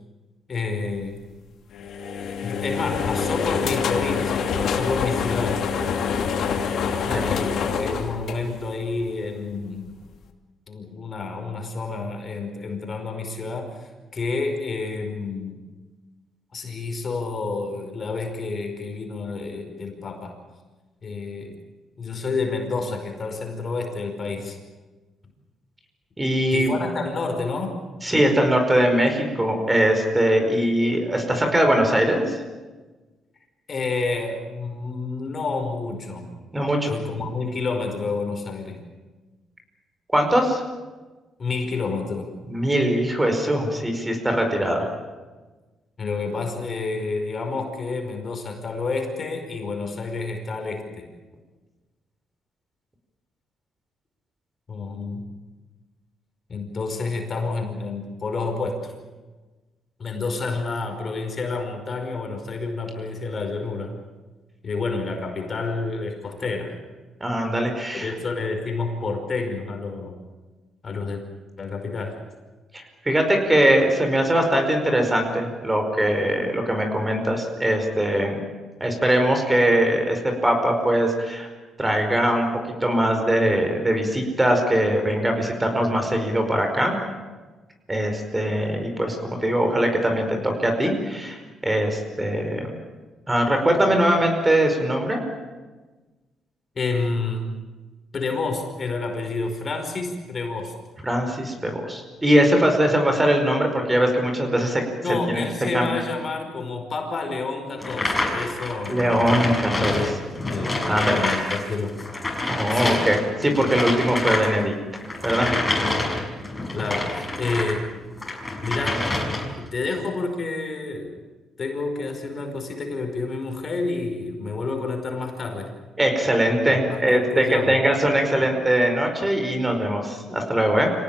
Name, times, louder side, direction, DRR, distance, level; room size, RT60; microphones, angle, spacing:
voice 1, 0.5-1.2 2.4-5.6 7.0-10.0 10.7-15.6 16.5-20.4 21.0-21.5 22.0-24.6 26.5-27.8 33.7-36.3 36.9-38.8 41.4-42.3 46.0-51.1 54.7-55.3 56.5-58.9 60.0-63.9 64.6-66.8 67.9-70.1 70.8-71.2 71.6-72.2 96.7-97.5 98.1-100.7 105.0-109.5 109.7-112.0 112.7-113.0 116.7-118.0 118.6-119.2 119.6-121.2 121.6-125.7 126.7-127.8 128.4-128.5, left 3 dB, 40° left, 4 dB, 5.2 m, -29 dB
sound 1, 1.7-9.0, left 6 dB, 70° left, 2.7 m, -26 dB
voice 2, 26.2-26.7 28.0-32.4 36.5-36.9 40.1-40.6 42.5-44.9 67.2-68.1 73.0-78.4 78.8-81.5 81.8-82.5 82.8-87.0 87.9-92.7 93.3-95.2 101.0-104.8 105.3-105.4 105.7-105.9 108.9-110.0 110.9-111.4 112.5-114.7 115.2-115.5 126.0-130.9, right 1 dB, 15° right, 4 dB, 5.0 m, -21 dB
sound 2, 107.8-111.6 111.9-117.8 118.2-119.6, left 2 dB, 15° left, 6.4 m, -27 dB
25.5 x 18.0 x 9.0 m, 1.2 s
cardioid pair, 90°, 0 cm